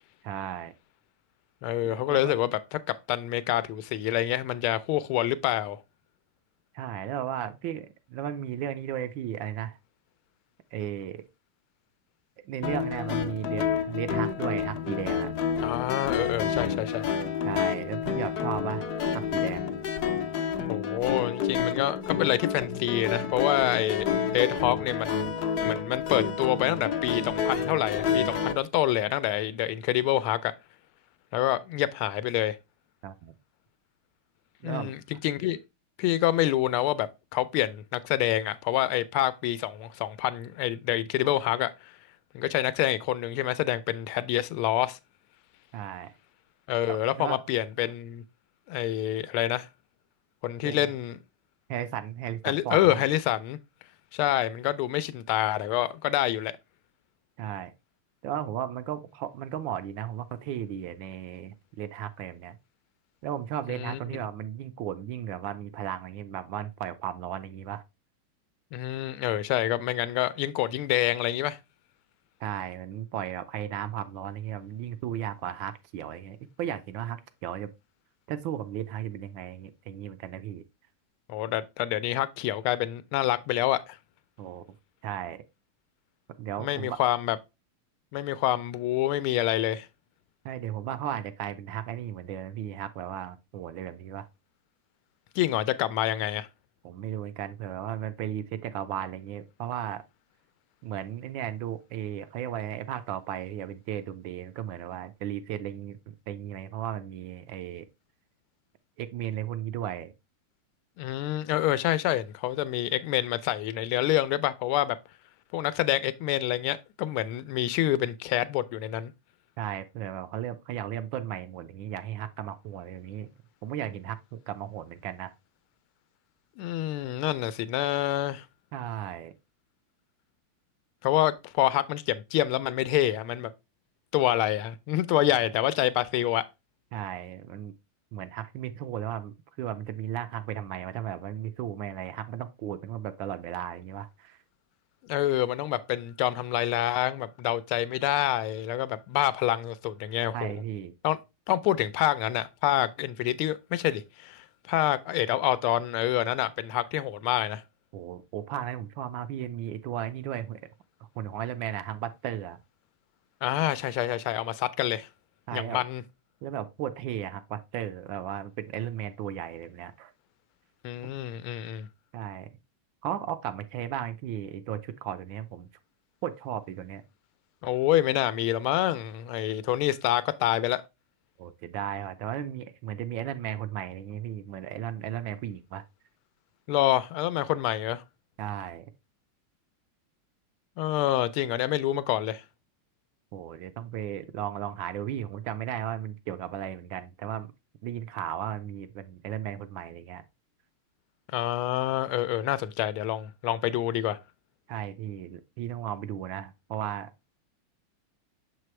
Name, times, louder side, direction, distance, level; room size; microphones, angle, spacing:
voice 1, 0.2-0.7 2.1-2.3 6.7-9.8 10.7-11.2 12.4-15.3 17.4-18.9 19.1-19.7 33.0-33.3 34.6-34.9 45.7-46.1 46.9-47.4 50.6-50.9 51.7-53.0 57.4-57.7 58.2-62.6 63.2-67.8 72.4-77.7 78.3-80.6 84.4-84.6 85.0-85.4 86.4-87.0 90.4-94.3 96.8-100.0 100.8-107.9 109.0-110.1 119.6-123.3 123.6-125.3 128.7-129.3 136.9-137.7 138.1-144.4 150.3-150.9 157.9-160.6 161.2-162.6 165.5-165.8 166.4-170.1 172.1-172.5 173.0-175.7 176.2-177.0 181.4-185.8 188.4-188.9 193.3-197.5 197.8-200.2 204.7-207.1, right 11 dB, 75° right, 1.2 m, -35 dB
voice 2, 1.6-2.8 3.1-5.8 15.6-17.1 20.7-24.1 24.3-25.2 25.6-30.5 31.3-32.6 34.6-35.6 36.0-41.9 42.3-45.0 46.7-48.2 48.7-49.7 50.4-51.2 52.4-53.6 54.1-56.5 63.7-64.2 68.7-71.6 81.3-84.0 86.6-87.4 88.1-89.9 95.4-96.5 111.0-115.0 115.5-119.1 126.6-128.4 131.0-133.5 134.1-136.4 145.0-150.6 151.0-151.2 151.5-157.6 163.4-165.1 165.5-166.0 170.8-171.9 177.6-180.8 186.7-188.0 190.8-192.4 201.3-204.2, left 14 dB, 80° left, 1.4 m, -27 dB
sound 1, 12.6-28.5, left 7 dB, 65° left, 1.0 m, -29 dB
6.7 x 4.7 x 3.1 m
omnidirectional pair, 2.4 m